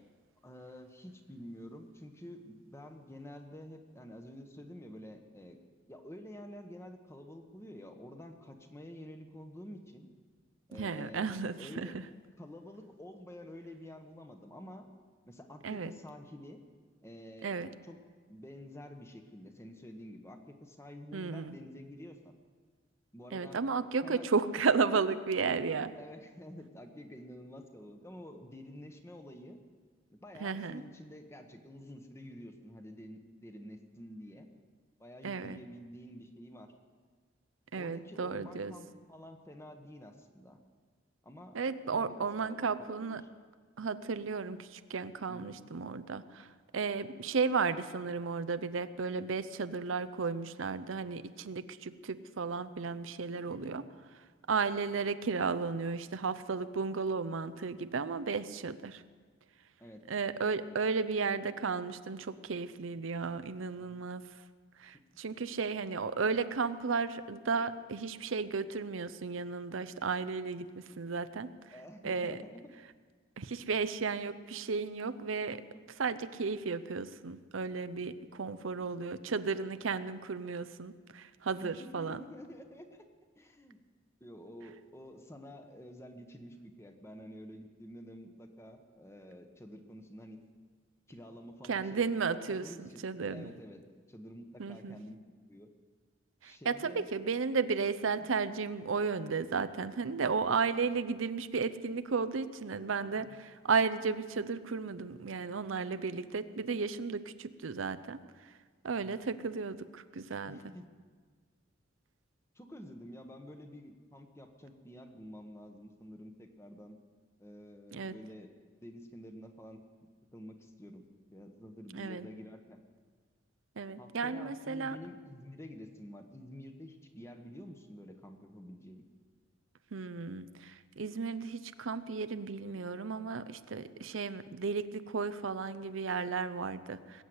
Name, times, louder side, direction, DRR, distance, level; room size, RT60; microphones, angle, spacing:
voice 1, 0.4-5.6 5.9-10.1 10.7-11.3 11.6-11.9 12.4-14.9 15.3-16.6 17.0-17.6 17.8-18.0 18.3-22.3 23.1-23.6 24.0-24.3 25.9-29.6 30.1-34.5 35.0-36.7 37.7-40.6 41.2-41.6 41.8-43.3 45.3-45.5 53.5-53.8 59.8-60.0 63.8-64.0 71.7-72.7 75.7-75.8 77.9-78.2 81.6-83.0 83.3-83.8 84.2-90.4 91.1-93.0 93.3-95.2 95.5-95.7 96.4-97.1 103.2-103.4 109.0-109.2 110.4-110.9 112.5-117.0 117.4-118.5 118.8-122.8 124.0-129.0, equal, 15° left, 5 dB, 1.1 m, -49 dB
voice 2, 10.7-12.0 15.6-15.9 17.4-17.7 21.1-21.6 23.3-25.9 30.4-30.8 35.2-35.6 37.7-38.7 41.5-43.2 43.8-46.5 46.7-53.8 54.5-59.0 60.1-64.2 64.8-71.5 72.0-72.4 73.4-75.6 76.0-82.2 91.7-93.5 94.6-95.0 96.4-108.2 108.8-110.7 117.9-118.2 121.9-122.3 123.8-125.0 129.9-137.2, right 5 dB, 85° right, 13 dB, 0.6 m, -34 dB
20.5 x 8.4 x 7.9 m, 1.6 s
head